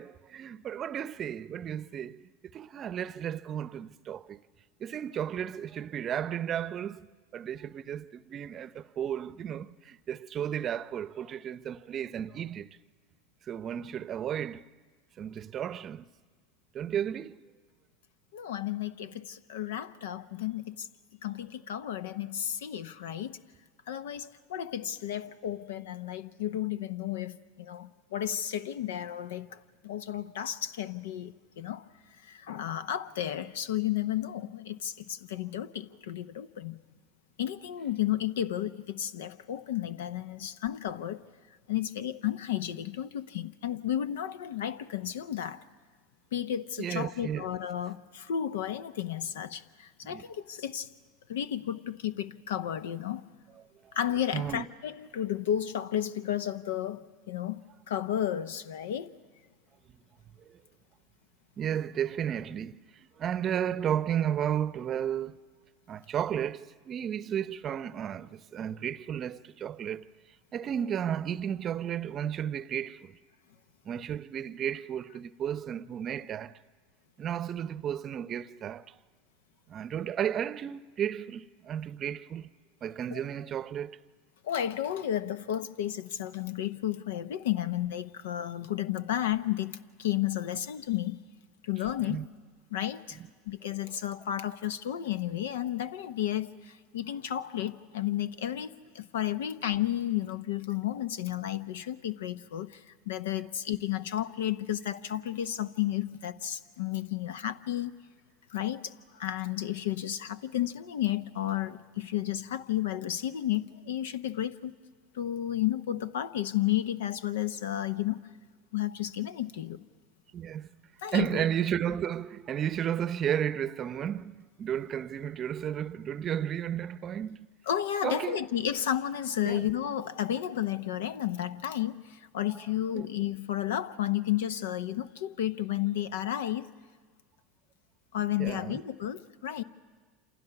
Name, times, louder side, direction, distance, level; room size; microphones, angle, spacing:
voice 1, 0.0-2.2 2.5-4.4 4.8-7.1 7.3-12.8 13.5-14.6 15.2-16.0 16.7-17.4 46.8-47.5 50.0-50.2 53.8-54.0 54.3-54.7 60.5-60.6 61.6-65.4 65.9-70.1 70.5-73.2 73.8-76.5 77.2-79.0 79.7-82.5 82.8-84.0 92.0-92.3 93.2-93.3 93.6-93.7 120.3-120.8 121.1-127.5 128.0-128.4 129.4-129.7 132.9-133.1 138.4-138.8, right 9 dB, 40° right, 0.7 m, -33 dB
voice 2, 18.3-20.9 21.2-23.4 23.9-31.8 32.2-36.8 37.4-41.2 41.7-45.6 46.3-50.9 51.3-53.2 53.9-59.1 83.1-83.2 84.4-91.2 91.6-92.2 92.7-93.2 93.5-107.9 108.5-114.7 115.1-118.2 118.7-119.8 121.0-121.4 127.7-136.7 138.1-139.6, left 11 dB, 80° left, 0.8 m, -32 dB
28.0 x 27.5 x 5.9 m
hypercardioid pair, 95°, 0 cm